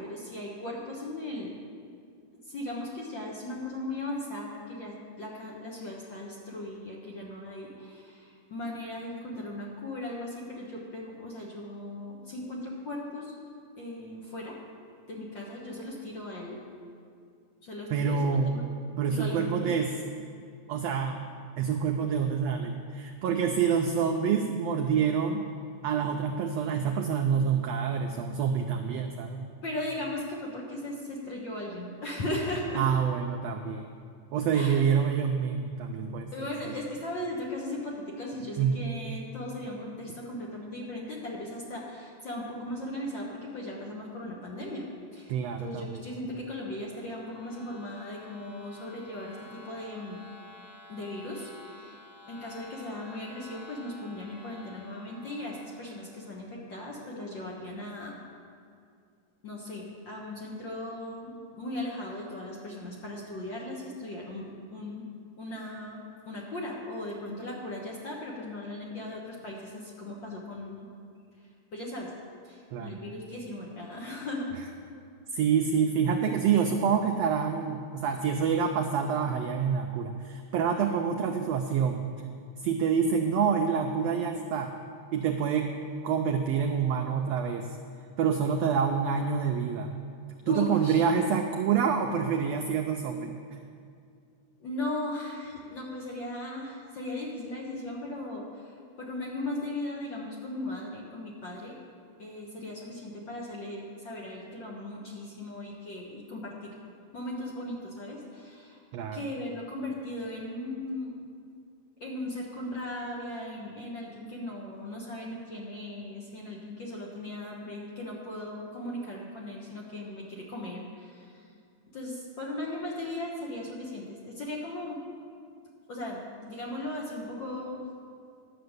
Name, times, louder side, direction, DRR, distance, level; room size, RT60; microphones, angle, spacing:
voice 1, 0.0-1.5 2.4-13.3 13.8-14.6 15.1-16.6 17.6-18.6 19.1-19.7 29.6-32.8 34.5-34.8 36.3-50.2 50.9-52.0 52.3-58.2 59.4-65.1 65.4-70.9 71.7-72.1 72.4-74.6 90.5-91.0 94.6-101.8 102.2-106.8 107.1-108.8 109.1-111.1 112.0-121.5 121.9-125.0 125.9-127.8, left 1 dB, 55° left, -3 dB, 1.4 m, -38 dB
voice 2, 17.9-18.5 19.0-19.9 20.7-21.2 21.6-25.4 25.8-29.5 32.8-33.9 34.3-36.3 36.7-36.8 38.6-38.8 45.3-46.0 72.7-73.0 75.3-82.0 82.6-84.7 85.1-85.7 86.0-87.7 88.2-89.9 90.5-93.3 108.9-109.3, right 6 dB, 90° right, 4 dB, 1.4 m, -27 dB
sound 1, 46.7-56.3, left 2 dB, 75° left, 3.2 m, -51 dB
11.0 x 6.8 x 7.9 m, 2.4 s
omnidirectional pair, 3.6 m